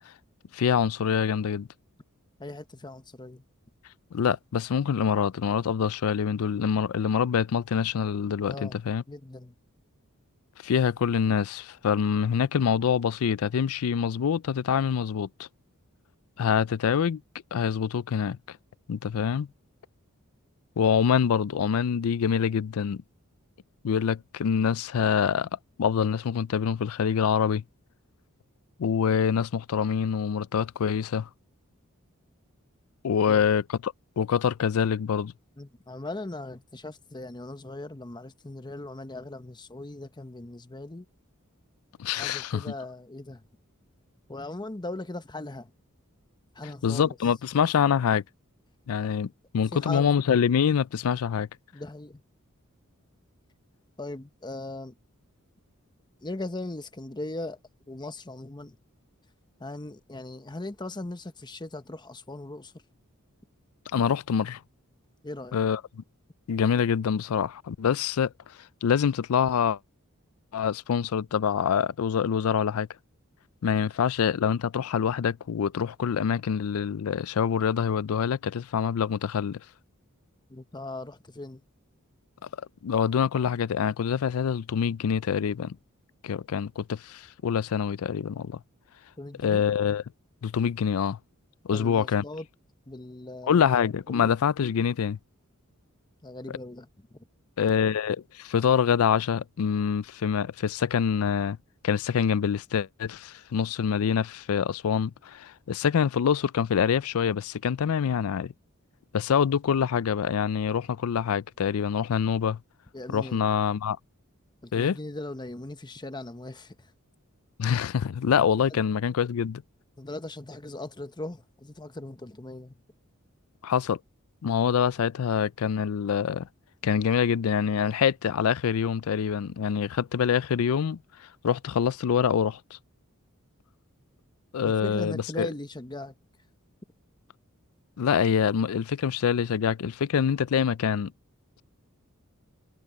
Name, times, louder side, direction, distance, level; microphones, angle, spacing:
voice 1, 0.5-1.7 4.1-9.0 10.6-15.5 16.4-17.2 17.5-18.6 18.9-19.5 20.8-23.0 23.8-25.5 25.8-27.6 28.8-31.3 33.0-35.3 42.0-42.6 46.8-48.2 48.9-51.5 63.9-64.6 65.5-66.0 66.5-68.3 68.8-69.8 70.5-72.9 73.6-79.6 82.8-85.8 86.2-88.6 89.4-90.0 90.4-91.2 91.6-92.2 93.5-95.2 97.6-101.6 101.8-108.5 109.1-112.6 113.1-114.0 114.7-115.0 117.6-119.6 123.6-124.0 124.4-126.5 126.8-132.6 134.5-135.5 138.0-141.1, left 7 dB, 75° left, 0.4 m, -25 dB
voice 2, 2.4-3.4 8.5-8.8 9.1-9.5 33.3-33.5 35.6-41.1 42.2-43.4 44.3-45.7 46.5-47.2 49.7-50.1 51.7-52.2 54.0-55.0 56.2-57.6 57.9-58.8 59.6-62.7 65.2-65.6 80.5-81.6 89.2-89.7 91.7-92.5 92.9-93.5 94.1-94.4 96.2-97.2 112.9-113.5 114.6-116.9 120.0-122.8 134.6-136.1, left 2 dB, 20° left, 0.9 m, -39 dB
head